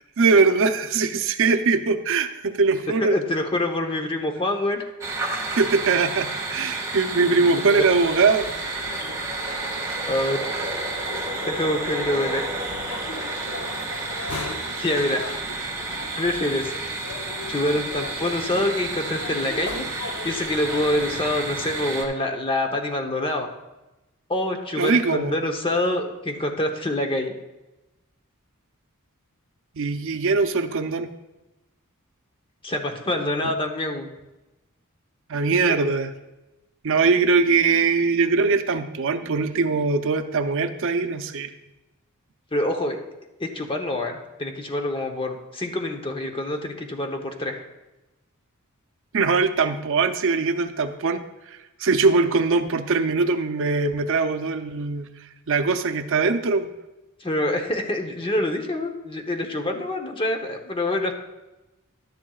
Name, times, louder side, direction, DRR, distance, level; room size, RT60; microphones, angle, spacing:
voice 1, 0.2-3.1 5.6-8.5 24.8-25.4 29.8-31.1 35.3-36.1 36.8-41.5 49.1-51.2 51.5-55.1 55.5-56.7, right 4 dB, 60° right, 8 dB, 0.6 m, -21 dB
voice 2, 3.0-4.8 7.4-7.8 10.1-10.5 11.4-12.4 14.7-15.2 16.1-16.7 17.5-19.8 20.2-23.5 24.3-27.3 32.6-34.1 42.5-43.0 43.4-47.6 57.2-61.1, left 1 dB, 25° left, 4 dB, 0.9 m, -26 dB
sound 1, 5.0-22.0, right 2 dB, 15° right, 1.6 m, -31 dB
sound 2, 7.8-21.5, left 3 dB, 90° left, 0.9 m, -38 dB
12.0 x 10.5 x 2.4 m, 1.0 s
head